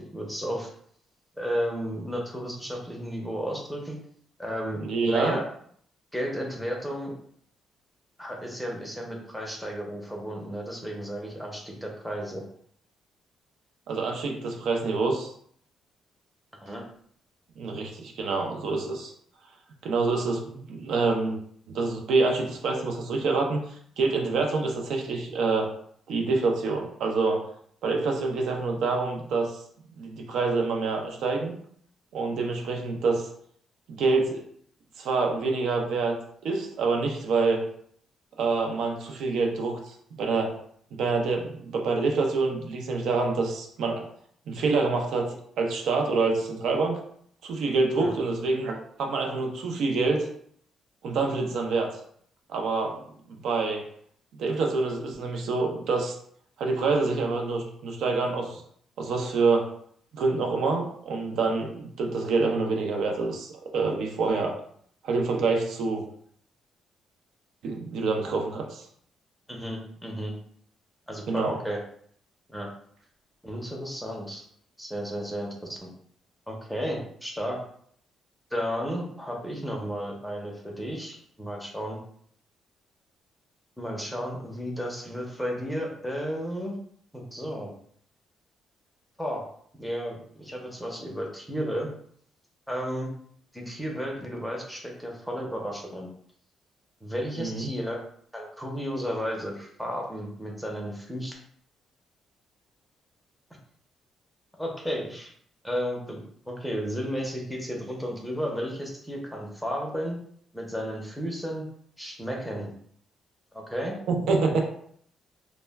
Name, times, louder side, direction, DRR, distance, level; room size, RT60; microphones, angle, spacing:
voice 1, 0.1-0.7 1.4-4.0 4.4-5.4 6.1-7.1 8.2-12.4 16.6-16.8 48.0-48.1 69.5-70.3 71.1-71.8 72.5-72.7 73.4-74.4 74.8-75.9 76.5-77.6 78.5-82.0 83.8-86.7 87.1-87.7 89.2-89.4 89.8-91.9 92.7-93.1 93.5-96.1 97.0-98.0 98.3-101.3 104.6-105.3 105.6-110.2 110.5-111.6 112.0-112.7 113.5-114.0, equal, ahead, -1 dB, 0.5 m, -33 dB
voice 2, 4.8-5.4 13.9-15.3 17.6-19.1 19.8-21.4 21.7-25.7 26.1-27.4 27.8-29.6 30.0-31.5 32.1-33.3 33.9-34.4 35.0-36.2 36.4-37.7 38.4-40.6 40.9-44.0 44.5-45.3 45.6-47.0 47.4-50.3 51.0-51.9 52.5-53.0 53.3-53.9 54.4-56.2 56.6-58.6 59.0-59.7 60.1-64.5 65.0-66.0 67.6-68.9 71.3-71.6 97.4-97.7 114.1-114.6, right 3 dB, 75° right, 1 dB, 0.5 m, -26 dB
2.2 x 2.1 x 3.3 m, 0.62 s
cardioid pair, 145°, 0 cm